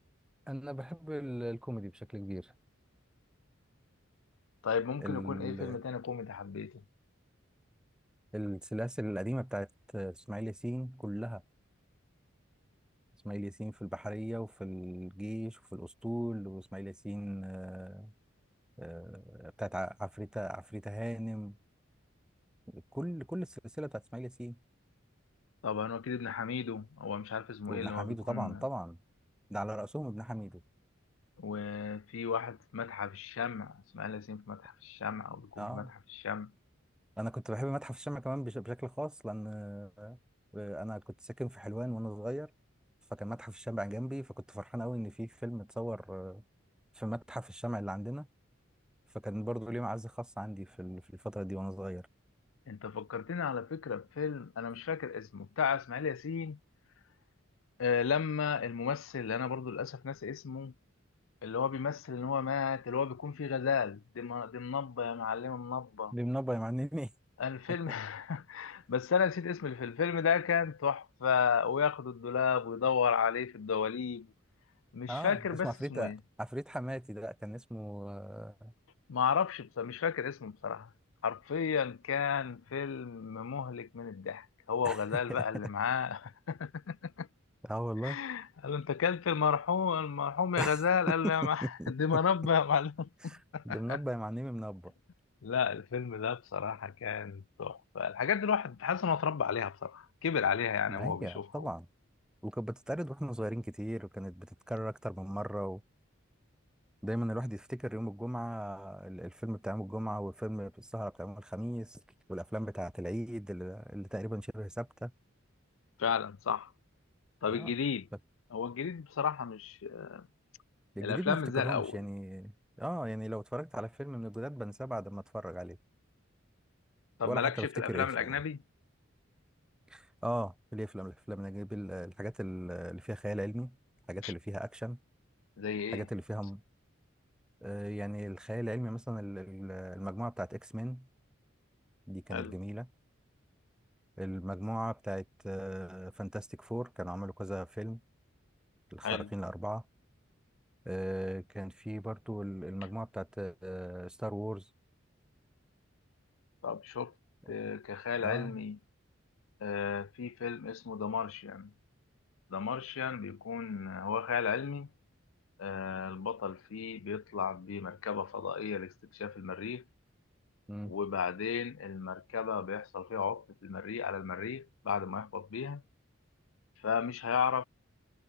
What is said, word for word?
انا بحب ال- الكوميدي بشكل كبير. طيب ممكن يكون ايه فيلم ال- تاني كوميدي حبيته؟ السلاسل القديمه بتاعت اسماعيل ياسين كلها. اسماعيل ياسين في البحريه وفي الجيش وفي الاسطول، واسماعيل ياسين آه، آه، بتاعت ع- عفريتة عفريتة هانم. كل كل السلسله بتاعت اسماعيل ياسين. طبعا هو اكيد ابن حميدو، هو مش عارف اسمه ايه وابن اللي هو حميدو طبعا بيكون. طبعا، ده على رأسهم ابن حميدو. وفي واحد في متحف الشمع، اسماعيل ياسين في متحف الشمع او بيكون في اه، متحف الشمع. انا كنت بحب متحف الشمع كمان بش- بشكل خاص، لان آه، آه، انا كنت ساكن في حلوان وانا صغير، فكان متحف الشمع جنبي، فكنت فرحان قوي ان في فيلم اتصور آه، في متحف الشمع اللي عندنا. فكان برضو ليه معزة خاصة عندي في ال- في الفترة دي وانا صغير. انت فكرتني على فكرة بفيلم انا مش فاكر اسمه بتاع اسماعيل ياسين. آه لما الممثل اللي انا برضو للاسف ناسي اسمه، اللي هو بيمثل ان هو مات، اللي هو بيكون فيه غزال، دي, م- دي منبه يا معلمه منبه. دي منبه يا معلمي. الفيلم بس انا نسيت اسم الفيلم. الفيلم ده كان تحفة، وياخد الدولاب ويدور عليه في الدواليب. مش اه، فاكر اسمه بس عفريت اسمه ايه. عفريت حماتي، ده كان اسمه آه، ما اعرفش بصراحة، مش فاكر اسمه بصراحة. حرفيا كان فيلم مهلك من الضحك، هو وغزال بقى اللي معاه. اه والله. قال له انت كلت المرحوم المرحوم يا غزال، قال له يا مع... دي منبه يا معلم. دي منبه يا معلمي منبه. لا الفيلم ده بصراحة كان تحفة. الحاجات دي الواحد حاسس انه اتربى عليها بصراحة، كبر عليها يعني ما وهو هي بيشوفها. طبعا، وكانت بتتعرض واحنا صغيرين كتير، وكانت بتتكرر اكتر من مرة. ودايما الواحد يفتكر يوم الجمعة، ال- الفيلم بتاع يوم الجمعة، والفيلم السهرة بتاع يوم الخميس، والافلام بتاعة العيد اللي, اللي تقريبا شبه ثابتة. فعلا صح. طب اه، الجديد، ف- هو الجديد بصراحة مش الجديد ما الافلام مش زي افتكرهمش الاول. يعني. اه يعني لو اتفرجت على فيلم من الجداد بنساه بعد ما اتفرج عليه، طب ولا حتى مالكش في بفتكر الافلام اسمه يعني. الاجنبي؟ اه، ليه افلام الافلام الأجنبي، ال- الحاجات ال- اللي فيها خيال علمي، الحاجات اللي فيها اكشن، زي الحاجات ايه؟ اللي فيها م- آه يعني الخيال العلمي مثلا، ال- ال- المجموعة بتاعت اكس مين دي كانت حلو. جميلة. المجموعة بتاعت فانتاستيك فور كانوا عملوا كذا فيلم، حلو. الخارقين الأربعة. آه، كان في برضو ال- المجموعة بتاعت ستار وورز. طب شفت آه، كخيال اه، علمي، آه، في فيلم اسمه ذا مارشيان. ذا مارشيان بيكون هو خيال علمي. آه، البطل فيه بيطلع بمركبة فضائية لاستكشاف المريخ، مم. وبعدين المركبة بيحصل فيها عطل في المريخ على المريخ بعد ما يهبط بيها، فمش هيعرف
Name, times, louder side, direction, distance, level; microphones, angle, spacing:
voice 1, 0.5-2.5 5.0-5.8 8.3-9.7 9.9-11.4 13.2-18.1 18.8-21.6 22.7-24.6 27.7-29.0 29.5-30.6 35.6-35.9 37.2-40.2 40.5-42.5 43.1-46.4 47.0-48.3 49.2-52.1 66.1-67.1 67.7-67.9 75.1-76.1 76.4-78.7 84.8-85.2 87.6-88.2 90.6-90.8 91.2-91.9 93.3-93.4 93.6-94.9 100.9-101.9 102.4-105.8 107.0-112.0 112.3-115.1 117.5-117.7 121.0-125.8 127.2-128.4 129.9-133.8 134.1-135.0 135.9-136.6 137.6-141.1 142.1-142.9 144.2-148.0 148.9-149.8 150.8-154.7 158.2-158.6 170.7-170.9, equal, 5° right, 0.5 m, -38 dB
voice 2, 4.6-6.8 25.6-28.6 31.4-36.5 52.7-56.6 57.8-60.7 61.4-66.1 67.4-74.3 74.9-76.2 79.1-80.9 81.2-87.3 88.0-94.0 95.4-101.7 116.0-116.7 117.4-118.1 118.5-120.3 121.0-122.0 127.2-128.6 134.2-134.3 135.6-136.0 142.3-142.5 149.0-149.3 156.6-157.1 157.5-158.8 159.6-161.7 162.5-164.9 165.6-169.8 170.9-175.8 176.8-177.6, left 7 dB, 80° left, 0.5 m, -33 dB
head